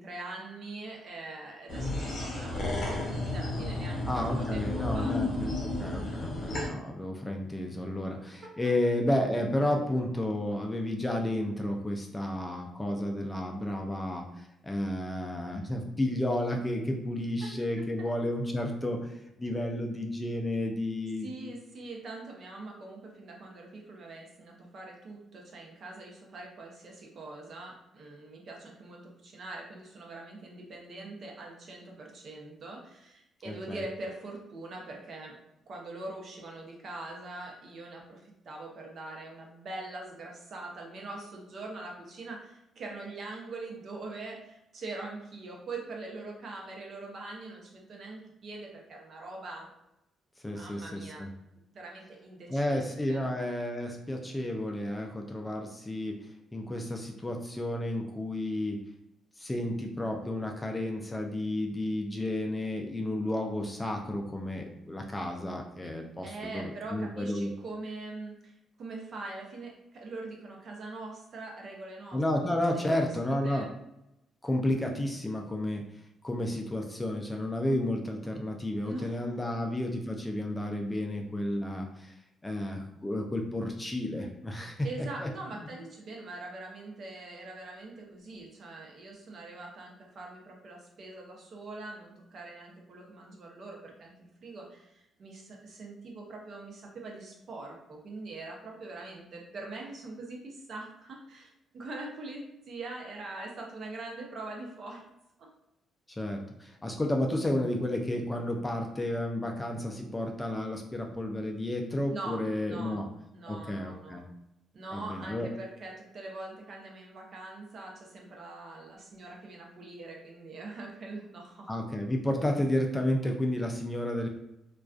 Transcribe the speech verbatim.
tre anni e adesso alla fine neanche Ah, tanto okay, tempo no, fa. niente. Okay, okay, okay, no, avevo frainteso allora. E beh, ehm, però appunto avevi già dentro questa cosa della brava, ehm, figliola che che pulisce, che vuole un certo livello di igiene, di Sì, di sì, tanto mia mamma comunque fin da quando ero piccola mi aveva insegnato a fare tutto, cioè in casa io so fare qualsiasi cosa, mhmm, mi piace anche molto cucinare, quindi sono veramente indipendente al cento per cento e devo okay. dire per fortuna perché quando loro uscivano di casa io ne approfittavo per dare una bella sgrassata, almeno al soggiorno, alla cucina, che erano gli angoli dove c'ero anch'io. Poi per le loro camere, i loro bagni non ci metto neanche piede perché era una roba. Sì, sì, Mamma sì, mia, sì. veramente Eh sì, no, indecente. è è spiacevole, ecco, trovarsi in questa situazione in cui senti proprio una carenza di di igiene in un luogo sacro come la casa, che è il posto Eh, dove però comunque capisci dove come mhmm, come fai? Alla fine ca loro dicono: "Casa nostra, regole no, nostre", no, no, quindi certo, capisco no, che no, complicatissima come come situazione, cioè non avevi molte alternative, o te ne no. andavi o ti facevi andare bene quella ehm, q quel porcile. Esa no, ma te dici bene, ma era veramente era veramente così, cioè io sono arrivata anche a farmi proprio la spesa da sola, non toccare neanche quello che mangiavan loro, perché anche il frigo mi s sentivo proprio mi sapeva di sporco, quindi era proprio veramente per me che son così fissata con la pulizia, era è stata una grande prova di forza. Certo. Ascolta, ma tu sei una di quelle che quando parte in vacanza si porta la l'aspirapolvere dietro No, oppure no, no? no, Okay, no, okay. no. Va No, bene, anche allora perché tutte le volte che andiamo in vacanza c'è sempre la la signora che viene a pulire, quindi quello no. ah, okay, vi portate direttamente quindi la signora del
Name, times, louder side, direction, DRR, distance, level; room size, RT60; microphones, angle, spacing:
voice 1, 0.0-5.2 17.4-17.5 21.2-35.3 35.7-49.7 50.5-51.2 51.7-53.3 66.2-72.2 72.8-73.1 73.4-73.7 78.8-79.3 84.8-105.0 105.4-105.5 112.1-112.4 112.7-113.1 113.3-114.2 114.7-121.7, right 2 dB, 55° right, -1 dB, 0.7 m, -43 dB
sound 1, 1.7-6.7, left 2 dB, 45° left, 0.7 m, -32 dB
voice 2, 4.0-21.5 33.4-33.8 50.4-51.3 52.5-56.2 56.5-58.8 59.4-67.5 72.1-73.7 74.4-75.8 76.2-82.1 82.4-84.7 85.2-85.7 106.2-113.1 113.5-114.3 114.9-115.5 121.7-124.3, left 1 dB, 15° left, 2 dB, 0.3 m, -32 dB
2.3 x 2.3 x 2.3 m, 0.86 s
cardioid pair, 90°, 0 cm